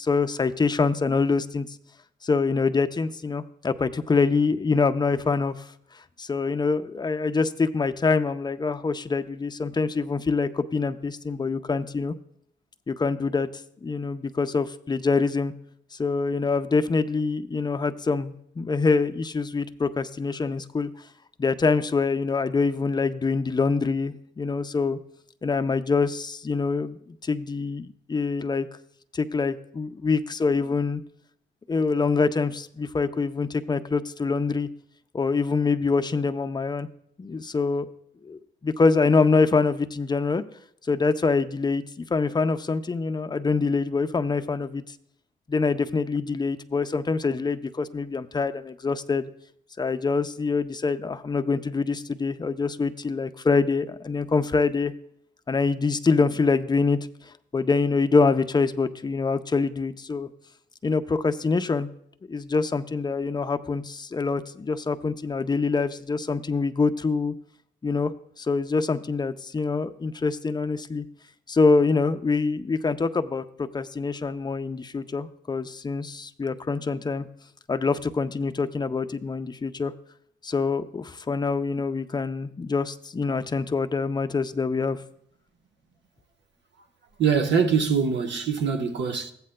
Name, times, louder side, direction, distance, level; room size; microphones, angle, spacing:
voice 1, 0.0-1.8 2.2-5.7 5.9-12.1 12.9-13.5 13.8-15.5 15.9-20.9 21.4-25.0 25.4-28.7 29.1-31.0 31.7-34.7 35.1-36.9 37.2-37.9 38.2-40.4 40.9-44.8 45.5-49.3 49.8-54.9 55.5-57.1 57.5-60.3 60.8-61.9 62.3-67.3 67.8-68.1 68.4-71.1 71.5-77.3 77.7-79.9 80.4-85.0, left 4 dB, 20° left, 0.5 m, -25 dB
voice 2, 87.2-89.3, right 6 dB, 65° right, 1.0 m, -23 dB
15.0 x 8.4 x 2.2 m
cardioid pair, 90°, 20 cm